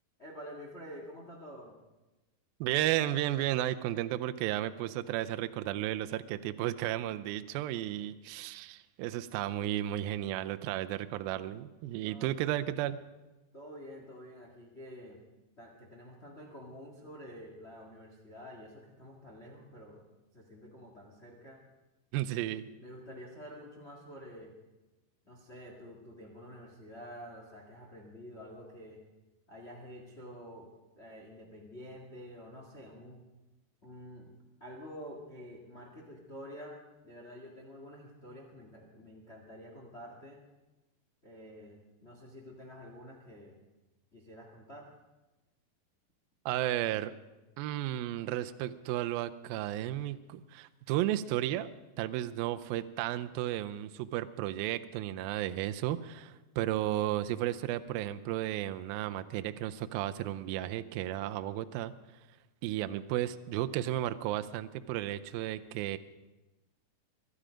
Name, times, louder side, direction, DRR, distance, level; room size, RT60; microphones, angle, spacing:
voice 1, 0.2-1.8 12.0-12.3 13.5-15.2 15.6-20.0 20.3-21.6 22.7-24.5 25.2-29.0 29.5-30.7 31.0-33.2 33.8-34.3 34.6-36.8 37.0-40.4 41.2-43.6 44.1-44.9, equal, 40° left, 0 dB, 0.8 m, -48 dB
voice 2, 2.6-13.0 22.1-22.7 46.5-47.1 47.6-51.7 52.0-61.9 62.6-66.0, right 13 dB, 90° right, 10 dB, 2.1 m, -33 dB
23.5 x 11.0 x 5.1 m, 1.1 s
omnidirectional pair, 5.0 m